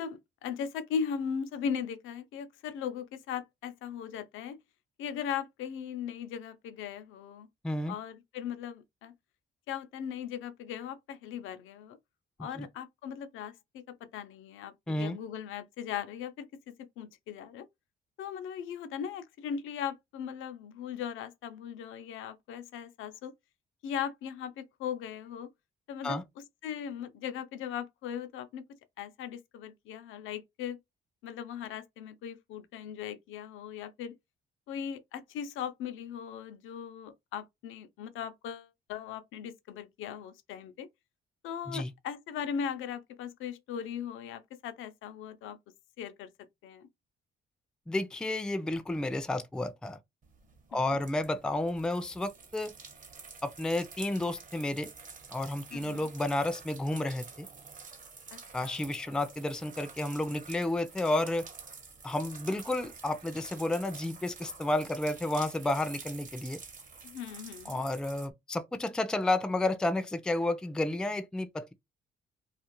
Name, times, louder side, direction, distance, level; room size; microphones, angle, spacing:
voice 1, 0.0-4.6 5.0-7.5 7.9-9.1 9.7-12.0 12.4-13.8 14.1-17.7 18.2-23.3 23.8-25.5 25.9-28.6 29.0-30.8 31.2-34.1 34.7-40.9 41.4-45.6 46.0-46.3 46.6-46.9 50.7-51.0 55.7-56.1 58.3-58.9 67.0-67.8, left 8 dB, 90° left, 0.5 m, -38 dB
voice 2, 7.6-7.9 12.4-12.7 14.9-15.2 26.0-26.2 41.7-41.9 47.9-50.0 50.7-52.7 53.4-54.9 55.3-57.5 58.5-61.5 62.0-66.6 67.7-71.7, left 2 dB, 5° left, 0.3 m, -31 dB
Peeing on Carpet, 50.2-68.3, right 5 dB, 40° right, 0.8 m, -49 dB
2.5 x 2.4 x 2.9 m
cardioid pair, 90°, 20 cm